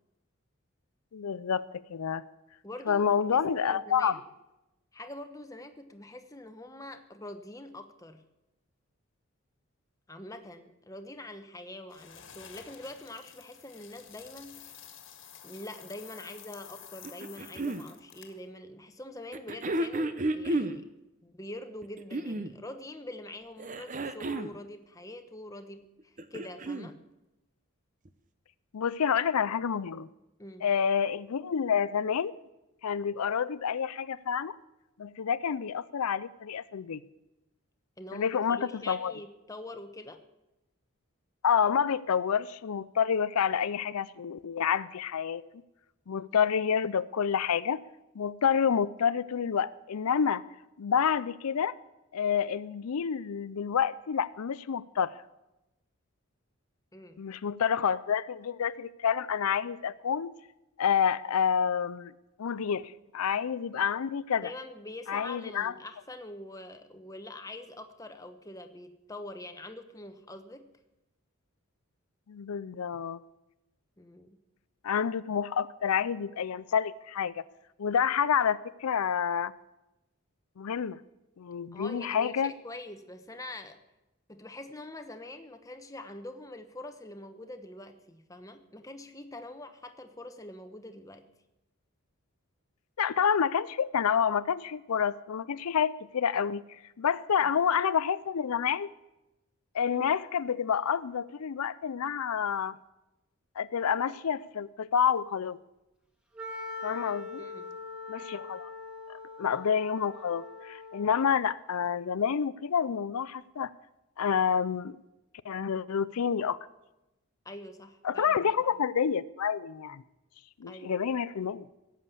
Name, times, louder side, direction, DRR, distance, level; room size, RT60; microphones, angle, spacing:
voice 1, 1.1-2.2 2.9-4.2 28.7-30.1 30.6-32.3 32.8-34.6 35.0-37.0 38.1-39.1 41.4-45.4 46.1-47.8 48.1-50.4 50.8-51.8 52.1-55.1 57.2-60.3 60.8-62.1 62.4-64.5 65.1-65.7 72.3-73.2 74.8-77.4 77.8-79.5 80.6-81.0 81.4-82.5 93.0-98.9 99.7-102.7 103.6-105.6 106.8-107.4 108.1-108.7 109.4-113.7 114.2-115.0 115.4-116.6 118.0-120.0 120.6-121.6, left 7 dB, 90° left, 16 dB, 0.5 m, -28 dB
voice 2, 2.6-4.2 4.9-8.2 10.1-14.8 15.4-20.9 21.2-27.0 30.4-30.7 38.0-40.2 56.9-57.2 64.4-70.8 74.0-74.4 81.7-83.8 84.3-91.3 97.4-97.5 107.4-107.8 117.4-118.7 120.7-121.0, left 1 dB, 15° left, 7 dB, 0.9 m, -44 dB
sound 1, 11.9-18.5, left 8 dB, 60° left, 1.8 m, -51 dB
sound 2, 17.0-17.8 19.3-20.8 21.8-22.6 23.6-24.6 26.0-26.9 28.1-28.2, right 1 dB, 35° right, 0.7 m, -32 dB
Wind instrument woodwind instrument, 106.3-111.5, left 3 dB, 5° right, 1.5 m, -42 dB
17.0 x 7.4 x 8.3 m, 0.97 s
head